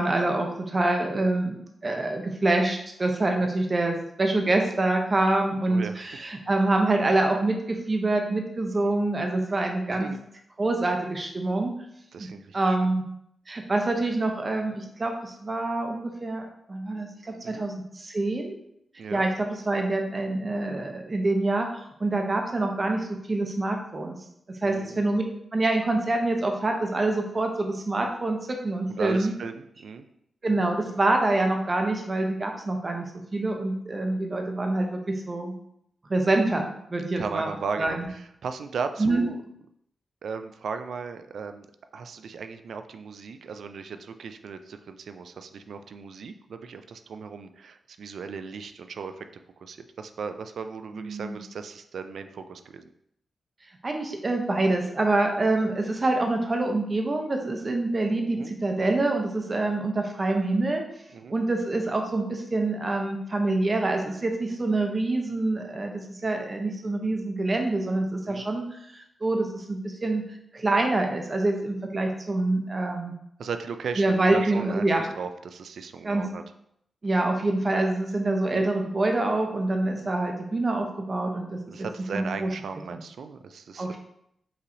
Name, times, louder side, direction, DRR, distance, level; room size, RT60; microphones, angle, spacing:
voice 1, 0.0-10.1 10.6-11.7 12.2-12.3 12.5-13.0 13.5-18.6 19.1-24.2 24.6-25.2 25.5-29.3 30.4-33.1 33.3-35.5 36.1-37.5 37.8-38.1 39.0-39.2 50.9-51.4 53.8-60.8 61.3-65.9 66.2-70.3 70.5-73.2 74.0-75.0 76.0-76.2 77.0-81.6 82.1-82.5 82.9-83.0 83.8-84.0, right 2 dB, 30° right, 3 dB, 0.6 m, -26 dB
voice 2, 5.7-6.0 9.9-10.2 12.1-12.9 17.4-17.6 19.0-19.3 24.6-25.0 28.9-30.1 37.2-39.4 40.2-41.7 41.9-49.3 49.6-52.9 58.3-58.5 61.1-61.3 68.3-68.4 73.4-76.4 78.5-78.7 81.7-84.0, right 5 dB, 70° right, 9 dB, 0.3 m, -36 dB
5.4 x 3.1 x 2.6 m, 0.75 s
wide cardioid pair, 145°, 0 cm